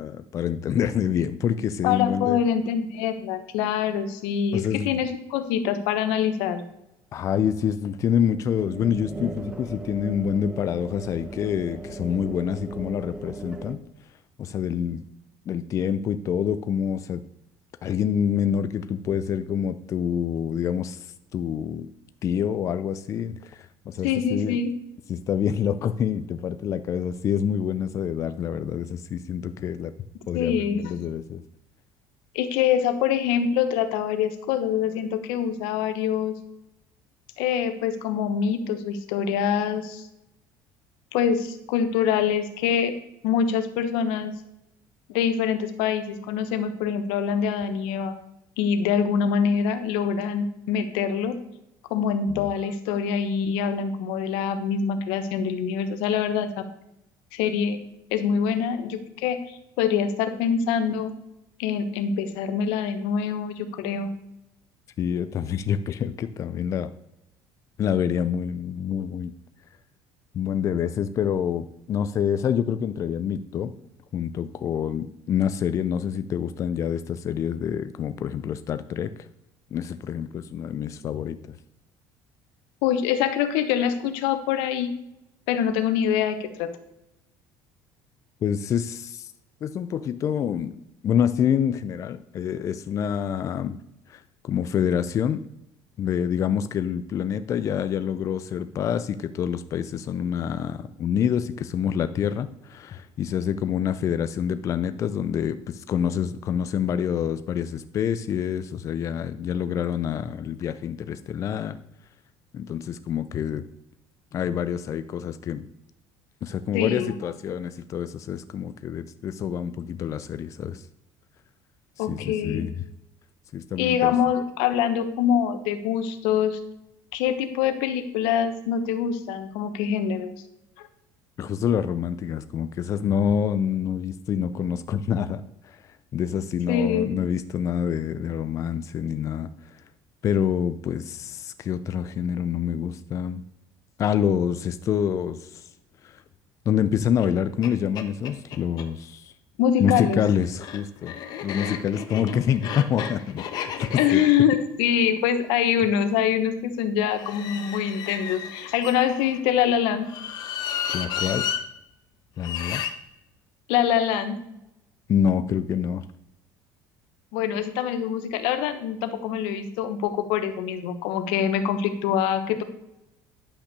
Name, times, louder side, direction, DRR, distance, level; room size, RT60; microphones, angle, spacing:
voice 1, 0.0-2.4 4.5-5.0 7.1-13.8 14.4-15.0 15.5-17.2 17.8-21.1 21.3-21.9 22.2-24.6 25.1-29.9 30.3-31.4 52.3-52.5 65.0-66.9 67.8-69.3 70.3-73.7 74.1-79.1 79.7-81.6 88.4-89.3 89.6-90.8 91.0-93.8 94.1-95.4 96.0-111.8 112.5-113.6 114.3-115.7 116.4-120.8 122.0-122.7 123.5-124.1 131.4-135.8 136.1-139.8 140.2-143.4 144.0-145.7 146.0-146.2 146.7-149.3 149.8-151.1 151.4-154.2 160.9-161.5 162.4-162.8 165.1-166.1, left 8 dB, 40° left, 12 dB, 0.5 m, -27 dB
voice 2, 1.8-6.6 24.0-24.7 30.3-30.8 32.3-36.3 37.4-40.0 41.1-42.9 43.2-44.3 45.1-48.1 48.6-51.4 51.9-56.7 57.3-57.8 58.1-61.1 61.6-64.1 82.8-84.9 85.5-86.7 116.7-117.1 122.0-122.7 123.8-126.6 127.1-130.3 130.8-130.9 136.7-137.1 149.6-150.2 154.0-160.1 163.7-164.4 167.3-172.6, left 8 dB, 90° left, 10 dB, 1.2 m, -24 dB
sound 1, 8.5-13.7, right 2 dB, 10° right, 1.0 m, -38 dB
sound 2, 147.2-147.3 147.6-147.7 148.0-148.9 149.8-156.0 157.1-159.4 160.0-161.6 162.4-162.9, left 9 dB, 55° left, 1.1 m, -33 dB
10.5 x 5.9 x 6.8 m, 0.84 s
cardioid pair, 145°, 9 cm